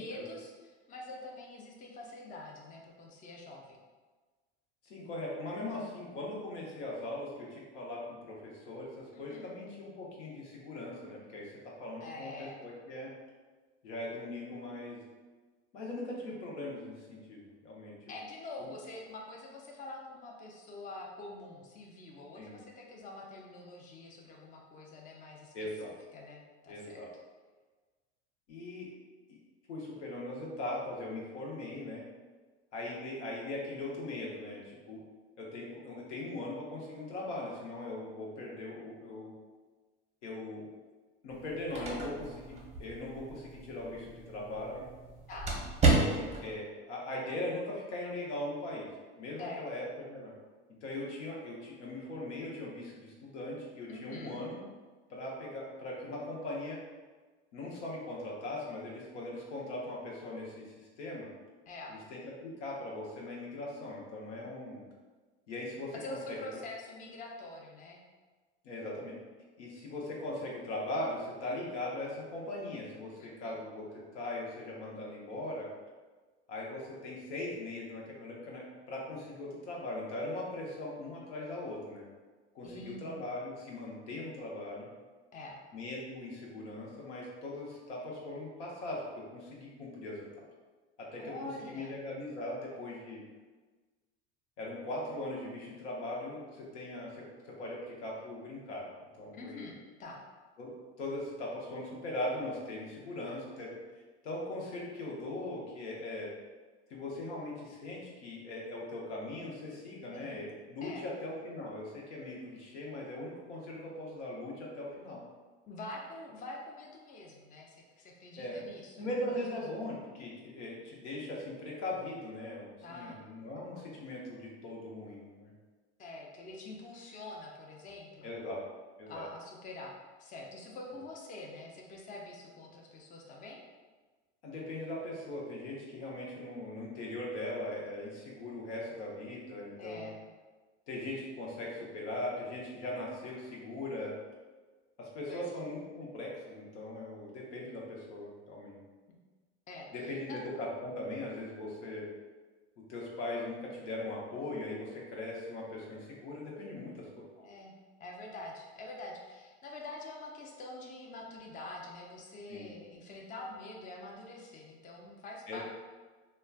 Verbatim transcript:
medos, mas também existem facilidades, né, para quando se é jovem. Sim, correto. Mas mesmo assim, quando eu comecei as aulas, que eu tinha que falar com o professor, essas coisas, também tinha um pouquinho de segurança, né? Porque aí você está falando com uma É. pessoa que é, já é de um nível mais. Mas eu nunca tive problemas nesse sentido, realmente. É, de novo, você, uma coisa é você falar com uma pessoa comum, civil, a outra você Sim, tem que usar uma terminologia sobre alguma coisa, né, mais exato, específica, né? Tá certo. exato. E, e fui superando as etapas, eu me formei, né? Aí, vem- aí vem aquele outro medo, né? Tipo, eu tenho, eu tenho um ano para conseguir um trabalho, senão eu vou perder o. Eu, eu não perder não, eu não vou conseguir, eu não vou conseguir tirar o visto de trabalho. Tá, É, a, a ideia era nunca ficar ilegal no país, mesmo naquela certo. época, né? Então eu tinha, eu tinha, eu me formei, eu tinha um visto de estudante, eu tinha um Uhum. ano para pegar, para que uma companhia não só me contratasse, mas eles, quando eles contratam uma pessoa nesse sistema, eles É. têm que aplicar para você na imigração. Então não é um. E aí se você Fazer o seu consegue, tra- processo migratório, né? é, exatamente. E se você consegue o trabalho, você está ligado a essa companhia. Se você, caso você saia ou seja mandado embora, aí você tem seis meses para conseguir outro trabalho. Então era uma pressão uma atrás da outra, né? Conseguir o Hum, trabalho, se manter no trabalho, é. medo, insegurança, mas todas as etapas foram passadas, porque eu consegui cumprir as etapas. Até que eu consegui me Olha, legalizar depois de. Eram quatro anos de visto de trabalho, você tem a, você, você pode aplicar para o Green Card. Então foi. uhum, tá. to- Todas as etapas foram superadas, mas teve segurança. Teve... Então o conselho que eu dou, que é, é se você realmente sente que é, é o teu caminho, você siga, né? Uhum. Lute É. até o final. Eu sei que é meio clichê, mas é o único conselho que eu posso dar. Lute até o final. Vai com, vai com medo mesmo, né? Você, você acredita É, o nisso? medo às vezes é bom, né, porque te, eh, te deixa assim precavido, né? Assim, Tá. não é um sentimento de todo ruim, né? Certo. Ele te impulsiona, por exemplo, Exato, a, a exato. superar. Certo. Isso foi com você, né? Você percebe isso com outras pessoas também? Depende da pessoa. Tem gente que realmente no, no interior dela é, é inseguro o resto da vida, então É. tem gente que consegue superar, tem gente que já nasceu segura. As pessoas Pois são muito complexas, então eu, depende da pessoa, realmente. é. Depende da Não, educação também, às vezes você os teus pais nunca te deram um apoio, aí você cresce uma pessoa insegura, depende de muitas coisas. é, é verdade, é verdade. Na verdade, é uma questão de maturidade, né? Você Sim. enfrentar o medo é amadurecer. Então, faz parte.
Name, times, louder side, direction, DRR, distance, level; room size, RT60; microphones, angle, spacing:
voice 1, 0.0-3.8 9.1-9.6 12.0-12.6 18.1-25.5 26.1-27.1 45.3-45.5 49.4-49.6 53.9-54.4 61.7-62.0 65.9-68.0 73.2-73.6 82.6-83.2 85.3-85.6 91.2-92.0 99.3-100.2 110.1-110.4 110.8-111.0 115.7-119.1 122.8-123.2 126.0-128.3 129.1-133.6 139.8-140.2 145.3-145.6 149.1-149.2 149.7-150.4 157.3-157.7 158.0-165.6, left 2 dB, 25° left, -1 dB, 0.5 m, -46 dB
voice 2, 4.8-13.1 13.8-15.0 15.7-17.9 18.6-18.7 22.4-22.6 25.5-25.9 26.7-27.1 28.5-28.9 29.3-29.4 29.7-32.0 32.7-35.0 35.4-39.3 40.2-40.6 41.2-44.8 45.9-48.9 49.2-50.3 50.8-54.6 55.1-56.8 57.5-61.3 61.9-64.8 65.5-66.2 66.5-66.6 68.6-69.1 69.6-73.8 74.1-75.7 76.5-82.0 82.5-84.9 85.7-90.4 91.0-93.2 94.6-98.9 99.2-99.6 100.6-100.7 101.0-106.3 106.9-115.2 118.4-118.6 119.0-125.5 128.2-128.6 129.0-129.3 134.4-140.1 140.9-144.2 145.0-148.8 149.9-152.0 152.8-157.3 162.5-162.7 165.5-165.6, left 1 dB, 80° left, -3 dB, 0.8 m, -40 dB
sound 1, 41.3-46.5, right 3 dB, 20° right, 0.6 m, -32 dB
3.1 x 2.1 x 2.3 m, 1.3 s
hypercardioid pair, 85°, 35 cm